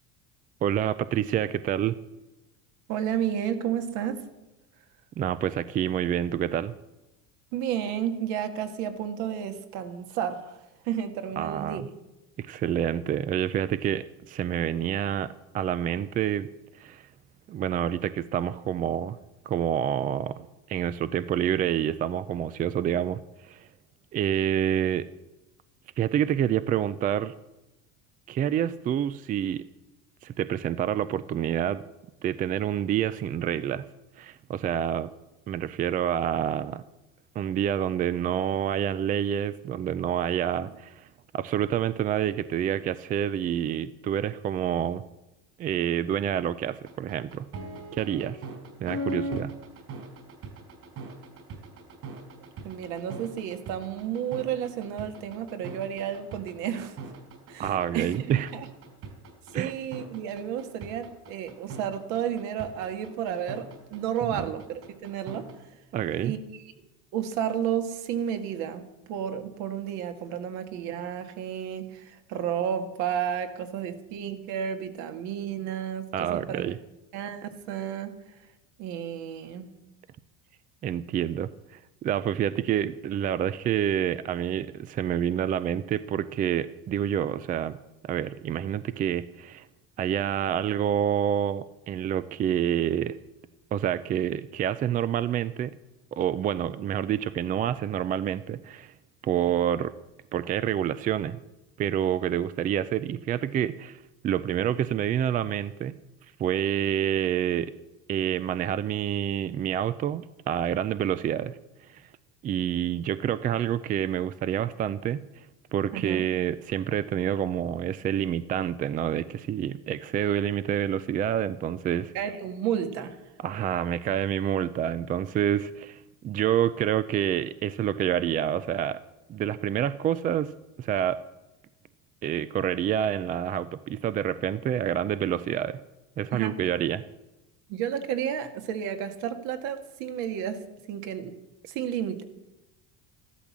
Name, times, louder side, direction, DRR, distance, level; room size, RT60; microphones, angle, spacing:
voice 1, 0.6-2.0 5.2-6.7 11.4-11.9 12.4-16.5 16.7-17.1 17.5-19.2 19.5-20.4 20.7-23.7 24.1-25.1 26.0-27.3 28.3-29.6 30.2-31.8 32.2-33.9 34.2-35.1 35.5-36.8 37.4-41.1 41.3-45.0 45.6-47.5 47.9-48.4 48.8-49.5 57.6-58.5 59.5-59.7 64.3-64.5 65.9-66.3 76.1-76.8 80.8-87.8 88.0-89.7 90.0-93.2 93.7-95.7 96.1-98.9 99.2-99.9 100.3-101.4 101.8-106.0 106.4-107.7 108.1-111.6 111.9-112.1 112.4-115.5 115.7-122.1 123.4-129.0 129.3-130.5 130.8-131.2 132.2-135.8 136.2-137.0, right 10 dB, 25° right, 15 dB, 0.4 m, -28 dB
voice 2, 2.9-4.3 7.5-10.6 10.9-11.8 52.6-57.0 57.5-58.7 59.5-65.5 66.2-66.9 67.1-68.8 69.1-76.8 77.1-78.1 78.8-79.7 115.9-116.2 122.1-123.2 136.3-136.7 137.7-140.6 140.9-141.4 141.7-142.2, right 9 dB, 70° right, 8 dB, 2.0 m, -32 dB
sound 1, 46.9-65.5, right 2 dB, 50° right, 4.0 m, -39 dB
14.0 x 12.5 x 7.4 m, 0.99 s
cardioid pair, 140°, 31 cm